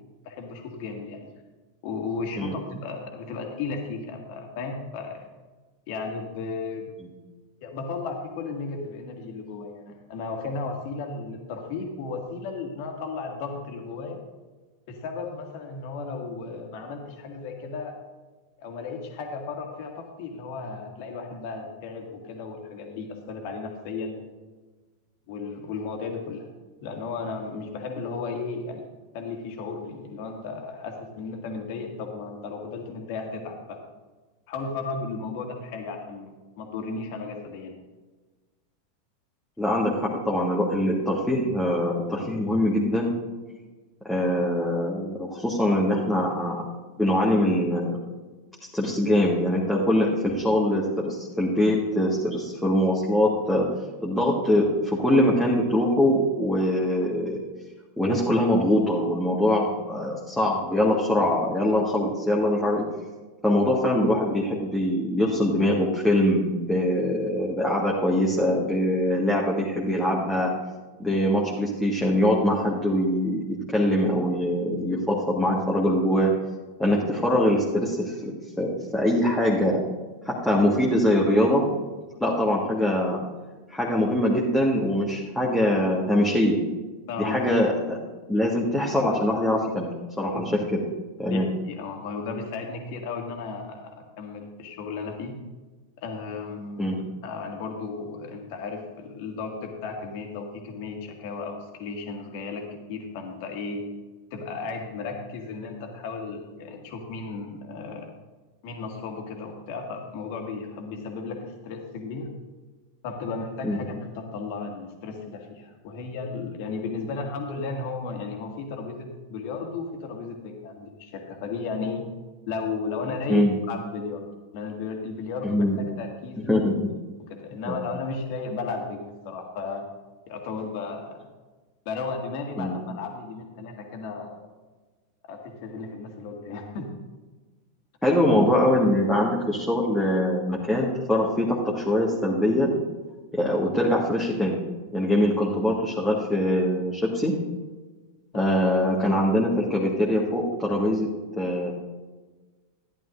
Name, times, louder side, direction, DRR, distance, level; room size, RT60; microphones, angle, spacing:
voice 1, 0.2-1.3 1.8-5.3 5.9-6.9 7.6-14.2 14.9-18.0 18.6-24.3 25.3-26.5 26.8-28.9 29.1-33.8 34.5-36.3 36.6-37.8 87.1-87.4 90.3-90.5 91.3-95.3 96.0-102.6 102.9-103.8 104.3-108.1 108.6-112.3 113.0-122.0 122.5-124.2 124.5-126.6 127.3-129.8 130.3-131.2 131.9-134.3 135.3-136.9 148.3-148.4, left 4 dB, 45° left, 2 dB, 1.9 m, -34 dB
voice 2, 39.6-43.1 44.1-46.7 47.0-48.0 48.7-53.7 54.0-57.4 58.0-62.8 63.4-70.5 71.0-76.3 76.8-79.8 80.3-81.6 82.2-83.2 83.7-86.6 87.2-88.0 88.3-89.9 90.2-90.8 91.2-91.5 96.8-97.0 113.6-113.8 123.3-123.5 125.4-125.8 126.5-126.9 127.7-127.8 132.6-132.8 138.0-142.7 143.3-144.6 144.9-147.3 148.3-151.1 151.4-151.7, left 1 dB, 5° left, -4 dB, 1.6 m, -23 dB
14.0 x 11.0 x 2.6 m, 1.3 s
figure-of-eight pair, 90°, 0 cm